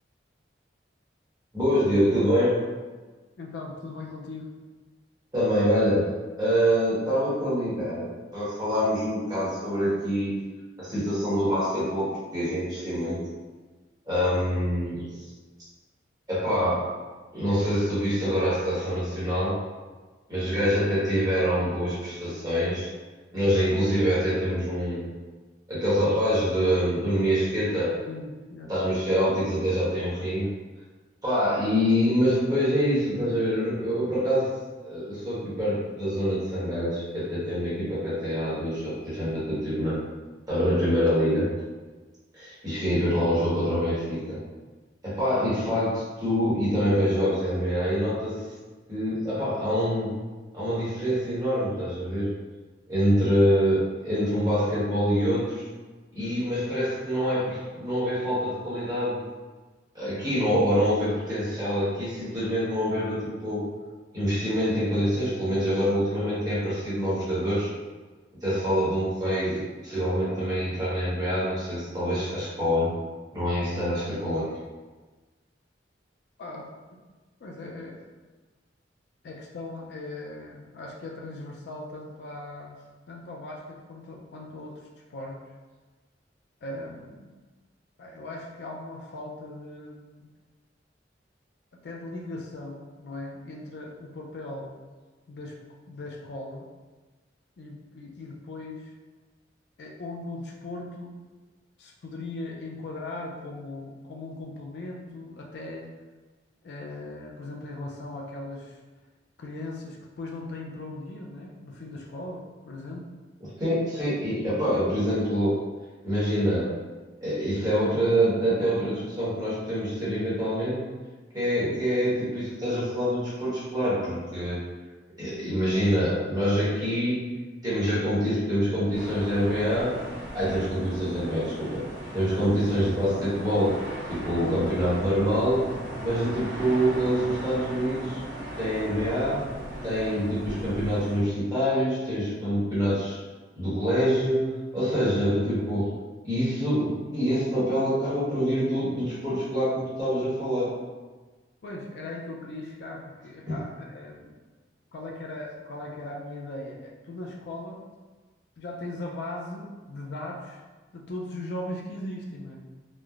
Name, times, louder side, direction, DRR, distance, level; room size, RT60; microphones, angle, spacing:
voice 1, 1.5-2.6 5.3-6.1 6.4-8.1 8.3-10.3 10.8-13.2 14.1-15.0 16.3-16.9 17.3-19.6 20.3-22.9 23.3-25.1 25.7-28.0 28.7-30.5 31.2-34.5 34.8-40.0 40.5-41.5 42.3-44.4 45.0-48.5 48.9-50.1 50.5-52.3 52.9-55.6 56.1-59.2 59.9-63.7 64.1-67.7 68.4-72.9 73.3-74.5 113.6-115.6 116.0-116.7 117.2-120.8 121.3-124.6 125.2-127.2 127.6-130.0 130.3-131.8 132.1-133.8 134.1-135.6 136.0-138.2 138.6-139.5 139.8-143.2 143.6-145.9 146.2-150.7 153.5-153.6, equal, 20° right, -10 dB, 1.1 m, -25 dB
voice 2, 3.4-4.5 28.1-28.7 76.4-76.7 77.4-78.0 79.2-82.8 83.1-85.4 86.6-87.3 88.0-90.3 91.8-94.8 95.3-95.6 95.9-96.6 97.6-99.0 99.8-101.1 101.8-105.9 106.6-108.8 109.4-113.0 151.6-154.4 154.9-157.8 158.6-160.6 160.9-162.6, left 2 dB, 65° left, 0 dB, 0.3 m, -38 dB
sound 1, 128.9-141.2, equal, 70° right, 0.9 m, -38 dB
3.0 x 2.0 x 2.4 m, 1.3 s
head